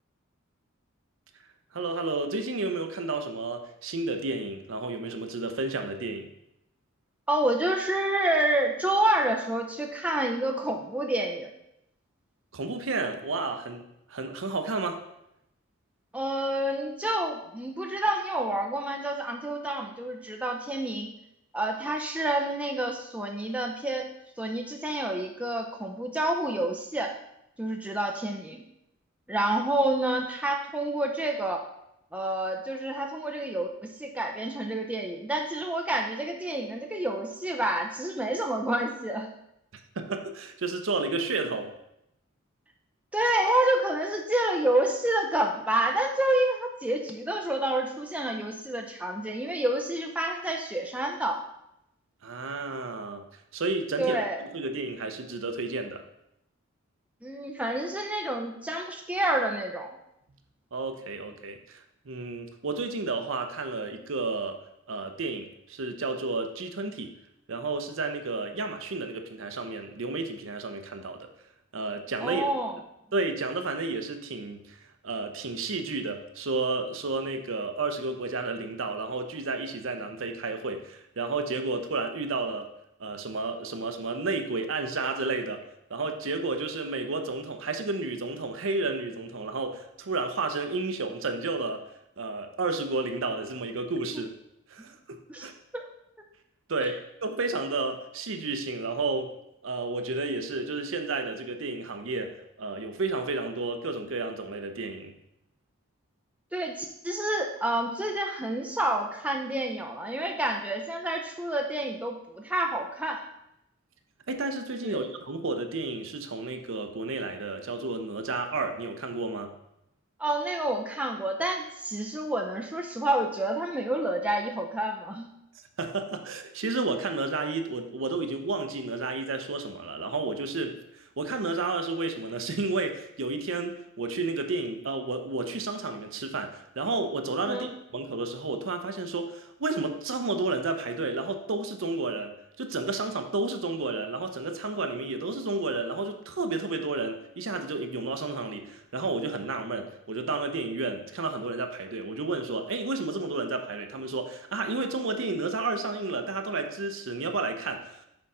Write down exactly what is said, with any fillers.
h e l l o h e l l o 最近你有没有看到什么新的电影？然后有没有什么值得分享的电影？哦，我就是周二的时候去看了一个恐怖电影。恐怖片，哇，很很很好看吗？嗯，就嗯不知道你有玩过吗？叫做《Until Dawn》，就是直到天明。呃，它是那个索尼的片，索尼之前有一个恐怖交互游戏，就是直到天明。然后呢，它通过这个，呃，就是它通过这个游戏改编成这个电影。但其实我感觉这个电影跟这个游戏吧，其实没什么关系。就是做了一个噱头。对，他就可能是借了游戏的梗吧，但最后因为他结局的时候倒是出现了游戏的场景，因为游戏是发生在雪山的。啊，所以整体来说，对，这个电影还是值得推荐的。嗯，反正是那种 jump scare 的那种。OK OK，嗯，我最近的话看了一个呃电影，是叫做 G 二十，然后是在那个亚马逊的那个平台上面，流媒体平台上面看到的。呃，讲的也哦，对，讲的反正也是挺呃挺戏剧的，说说那个二十个国家的领导，然后聚在一起在南非开会，然后结果突然遇到了呃什么什么什么内鬼暗杀之类的，然后结果就是美国总统还是个女总统，黑人女总统，然后突然化身英雄，拯救了呃二十国领导的这么一个故事。对，都非常的戏剧性，然后呃，我觉得也是，就是现在的这个电影行业，呃，有非常非常多各种各样种类的电影。对，其实呃最近很少看电影了，因为感觉现在出的电影都不太好看。哎，但是最近有一个很火的电影是从那个国内来的，叫做《哪吒二》，你有看过吗？哦，那个我看过，但其实我能说实话，我觉得它没有哪吒一好看吗？其实我看哪吒一，我我都已经忘记哪吒一在说什么了。然后我就是我看哪吒二是为什么呢？是因为有一天我去那个电影，呃，我我去商场里面吃饭，然后我走到那电影嗯。门口的时候，我突然发现说，为什么这么多人在排队，然后都是中国人，就整个商场都是中国人，然后整个餐馆里面也都是中国人，然后就特别特别多人，一下子就涌到商场里，然后我就很纳闷，我就到那电影院看到很多人在排队，我就问说，哎，为什么这么多人在排队？他们说啊，因为中国电影《哪吒二》上映了，大家都来支持，你要不要来看？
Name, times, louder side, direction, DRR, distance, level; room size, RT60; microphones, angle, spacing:
voice 1, 1.7-6.3 12.5-13.8 14.1-15.0 39.7-41.7 52.2-56.0 60.7-64.6 64.9-67.1 67.5-71.3 71.7-72.5 73.1-74.8 75.0-82.7 83.0-85.6 85.9-91.8 92.2-94.3 94.7-95.5 96.7-99.4 99.6-105.1 114.3-119.5 125.8-158.0, right 3 dB, 70° right, 6 dB, 0.7 m, -31 dB
voice 2, 7.3-11.5 16.1-21.1 21.5-24.1 24.4-27.1 27.6-28.6 29.3-31.6 32.1-39.3 43.1-51.4 54.0-54.4 57.2-59.9 72.2-72.7 95.3-95.5 95.7-95.8 106.5-113.2 114.8-115.1 120.2-125.3 137.4-137.7, right 1 dB, 5° right, 1 dB, 0.6 m, -28 dB
6.8 x 3.7 x 5.4 m, 0.80 s
head